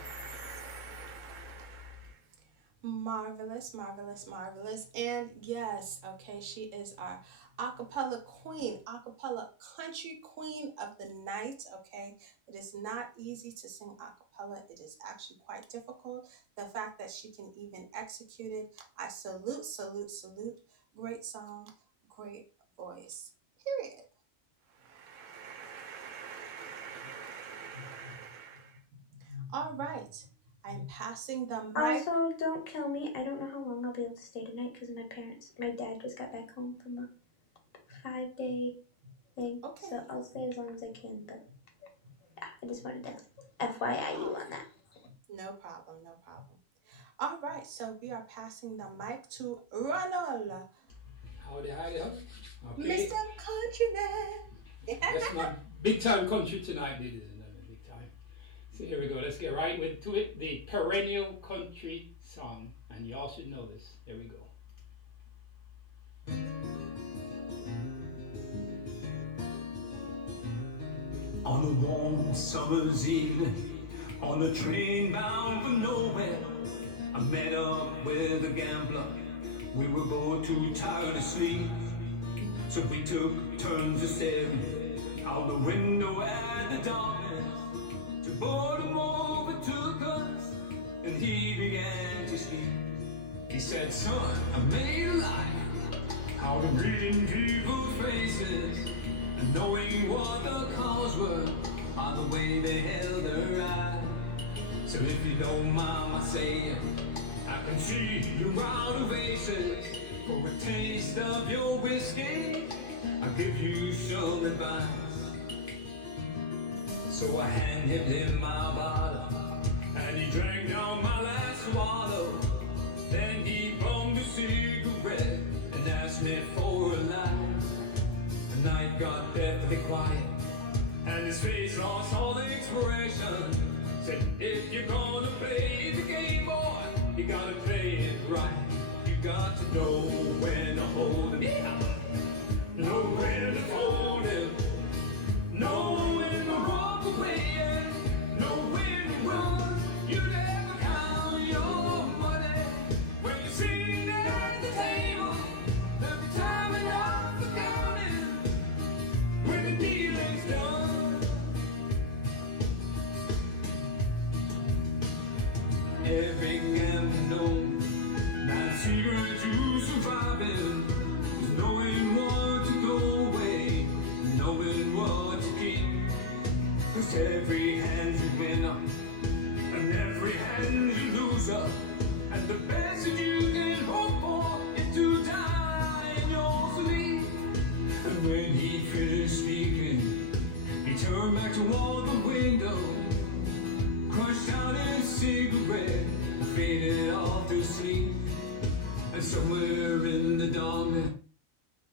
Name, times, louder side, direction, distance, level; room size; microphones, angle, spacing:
voice 1, 0.0-2.2 2.8-20.5 20.9-21.7 22.2-22.4 22.8-23.3 23.7-24.0 24.8-28.8 29.1-30.3 30.6-32.0 37.9-38.0 38.5-38.6 39.0-39.1 39.6-40.0 40.3-40.4 43.9-44.3 45.3-46.4 46.9-50.7 52.8-54.5 54.9-55.5, right 6 dB, 80° right, 1.0 m, -39 dB
voice 2, 31.7-35.3 35.6-37.1 38.0-38.7 39.4-39.6 39.9-41.4 42.4-43.1 43.6-44.6, left 3 dB, 85° left, 1.1 m, -35 dB
voice 3, 51.2-53.1 55.1-55.5 55.8-58.1 58.4-64.4 66.2-201.1, left 3 dB, 55° left, 0.7 m, -30 dB
sound 1, 94.0-109.8, left 1 dB, 35° right, 0.4 m, -41 dB
2.5 x 2.2 x 2.9 m
omnidirectional pair, 1.4 m